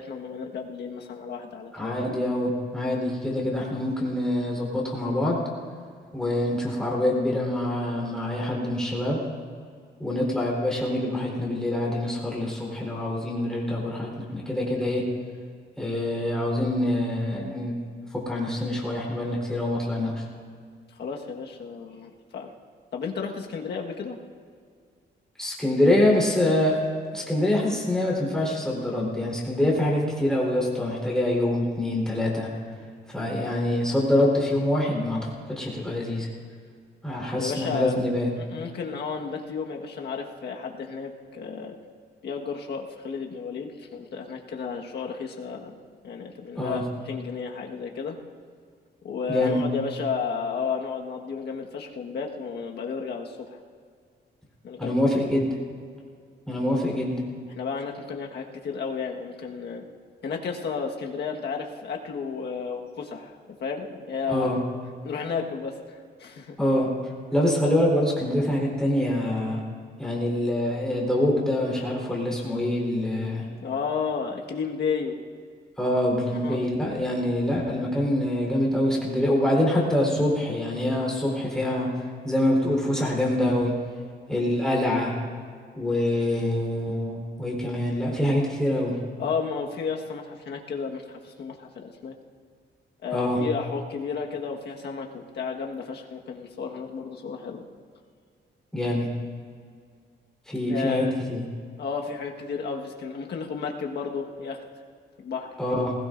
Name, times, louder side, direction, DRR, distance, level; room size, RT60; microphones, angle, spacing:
voice 1, 0.0-2.0 21.0-22.5 22.9-24.2 37.4-38.0 38.4-41.7 42.2-45.7 46.0-48.2 49.0-53.6 54.6-54.9 57.6-59.8 60.2-64.5 65.0-66.6 73.6-75.2 76.3-76.7 89.2-92.1 93.0-97.6 100.7-101.2 101.8-104.6 105.2-105.5, left 5 dB, 60° left, 1 dB, 1.6 m, -32 dB
voice 2, 1.7-5.4 6.1-9.2 10.0-15.0 15.8-17.8 18.3-20.2 25.4-26.8 27.1-32.5 33.1-35.3 35.6-36.3 37.0-38.3 46.6-46.8 49.3-49.6 54.8-55.5 56.5-57.1 64.3-64.6 66.6-66.9 67.3-69.6 70.0-73.4 75.8-81.9 82.2-83.7 84.3-85.1 85.8-88.9 93.1-93.4 98.7-99.1 100.5-101.4 105.6-105.9, left 1 dB, 5° left, -4 dB, 4.0 m, -25 dB
20.5 x 16.5 x 2.6 m, 2.1 s
cardioid pair, 140°, 19 cm